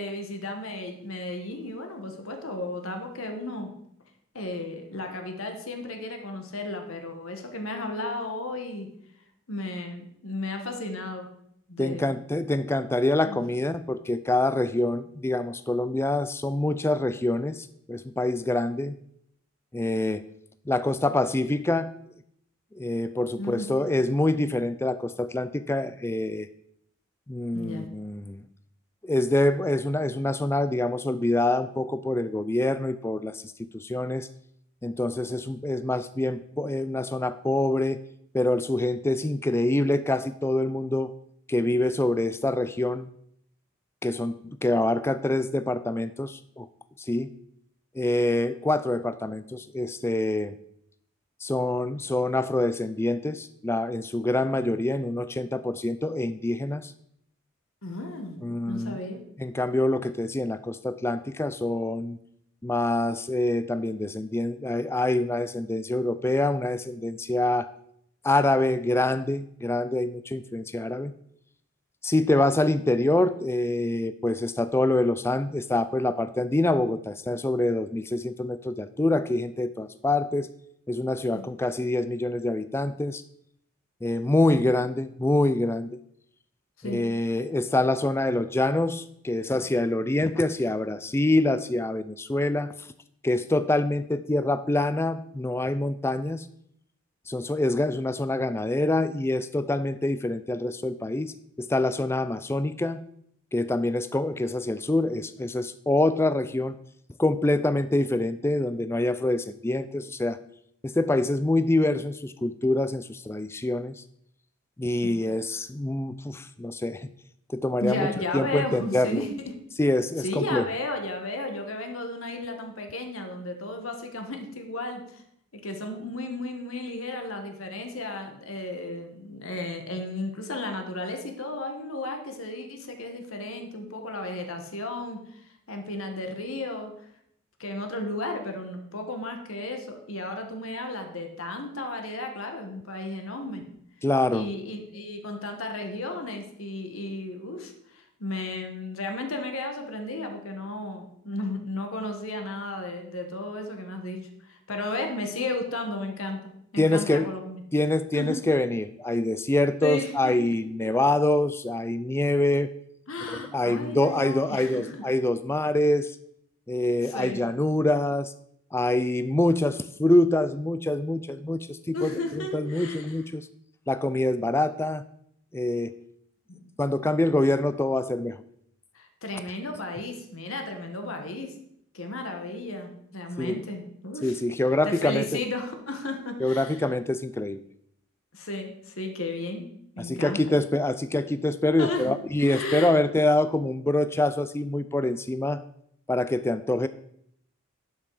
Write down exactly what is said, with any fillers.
visitar Medellín y bueno, por supuesto Bogotá, porque uno, eh, la capital siempre quiere conocerla, pero eso que me has hablado hoy me, me ha fascinado. Te, de... te, te encantaría la comida porque cada región, digamos, Colombia son muchas regiones, es un país grande. Eh, la costa pacífica, eh, por supuesto, mm. es muy diferente a la costa atlántica. Eh, yeah. Es, de, es, una, es una zona, digamos, olvidada un poco por el gobierno y por las instituciones, entonces es, un, es más bien una zona pobre, pero su gente es increíble, casi todo el mundo que vive sobre esta región, que, son, que abarca tres departamentos, sí, eh, cuatro departamentos, este, son, son afrodescendientes, la, en su gran mayoría, en un ochenta por ciento, e indígenas. Ah, no sabía. En cambio, lo que te decía, en la costa atlántica son más eh, también descendientes, hay, hay una descendencia europea, una descendencia árabe grande, grande, hay mucha influencia árabe. Si te vas al interior, eh, pues está todo lo de los Andes, está pues la parte andina. Bogotá está sobre dos mil seiscientos metros de altura, aquí hay gente de todas partes, es una ciudad con casi diez millones de habitantes, eh, muy grande, muy grande. Sí. Eh, está la zona de los llanos, que es hacia el oriente, hacia Brasil, hacia Venezuela, que es totalmente tierra plana, no hay montañas, son, es, es una zona ganadera y es totalmente diferente al resto del país. Está la zona amazónica, que también es, que es hacia el sur, es, esa es otra región completamente diferente, donde no hay afrodescendientes, o sea, este país es muy diverso en sus culturas, en sus tradiciones. Y es, uf, no sé, te tomaría ya, mucho ya tiempo veo, entenderlo. Sí, sí es, es sí, complejo. Ya veo, ya veo. Yo que vengo de una isla tan pequeña donde todo es básicamente igual, que son muy, muy, muy ligeras las diferencias, eh, eh, en, incluso en la naturaleza y todo. Hay un lugar que se dice que es diferente, un poco la vegetación, en Pinar del Río, que en otros lugares, pero un poco más que eso. Y ahora tú me hablas de tanta variedad, claro, es un país enorme. Claro. Y, y, y con tantas regiones y, y uf, me, realmente me he quedado sorprendida porque no, no, no conocía nada de, de todo eso que me has dicho. Pero ves, me sigue gustando, me encanta. Me tienes, encanta que, tienes, tienes que venir. Hay desiertos, sí. Hay nevados, hay nieve, hay, do, hay, do, hay, dos, hay dos mares, eh, sí. Hay llanuras, hay muchas frutas, muchas, muchas, muchos tipos de frutas, muchos, muchos. La comida es barata, eh, cuando cambie el gobierno todo va a ser mejor. Tremendo país, mira, tremendo país, qué maravilla, realmente. Sí, Uf, sí, sí, geográficamente, geográficamente es increíble. Sí, sí, qué bien. Así que, aquí te así que aquí te espero y, espero y espero haberte dado como un brochazo así muy por encima para que te antoje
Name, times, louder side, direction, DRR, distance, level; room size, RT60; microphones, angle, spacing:
voice 1, 0.0-3.7 4.3-8.9 9.5-11.3 11.7-12.1 13.2-13.4 23.4-23.7 27.5-27.9 57.8-58.4 58.7-59.2 81.3-81.5 86.8-87.0 115.0-115.1 117.8-119.5 120.2-125.2 125.6-135.4 135.7-136.9 137.6-143.6 144.3-154.2 154.5-157.6 158.1-158.4 159.8-160.3 160.8-161.0 163.1-165.0 167.0-167.4 171.9-173.1 176.5-176.6 178.9-181.5 181.9-184.4 184.8-186.8 188.3-189.7 190.0-190.4 191.8-192.1 192.4-192.9, left 2 dB, 80° left, 5 dB, 1.5 m, -34 dB
voice 2, 11.8-19.0 19.7-20.2 20.7-21.9 22.7-26.5 27.3-28.4 29.0-33.4 33.7-34.3 34.8-38.0 38.3-41.1 41.5-43.1 44.0-46.7 47.0-47.3 47.9-50.5 51.4-56.9 58.4-59.0 59.4-62.2 62.6-67.7 68.2-71.1 72.0-80.5 80.9-83.2 84.0-85.9 86.8-92.9 93.2-96.5 97.3-101.3 101.6-103.0 103.5-106.7 107.2-110.4 110.8-114.0 114.8-117.1 117.5-118.1 118.3-119.2 119.8-120.6 144.0-144.5 156.8-157.3 157.7-162.7 163.3-166.2 166.7-168.3 168.7-173.5 173.9-175.0 175.5-175.9 176.8-178.4 183.4-183.7 184.2-185.4 186.4-187.6 190.0-195.6 196.1-196.9, left 1 dB, 10° left, 13 dB, 0.3 m, -25 dB
11.5 x 5.8 x 4.8 m, 0.71 s
head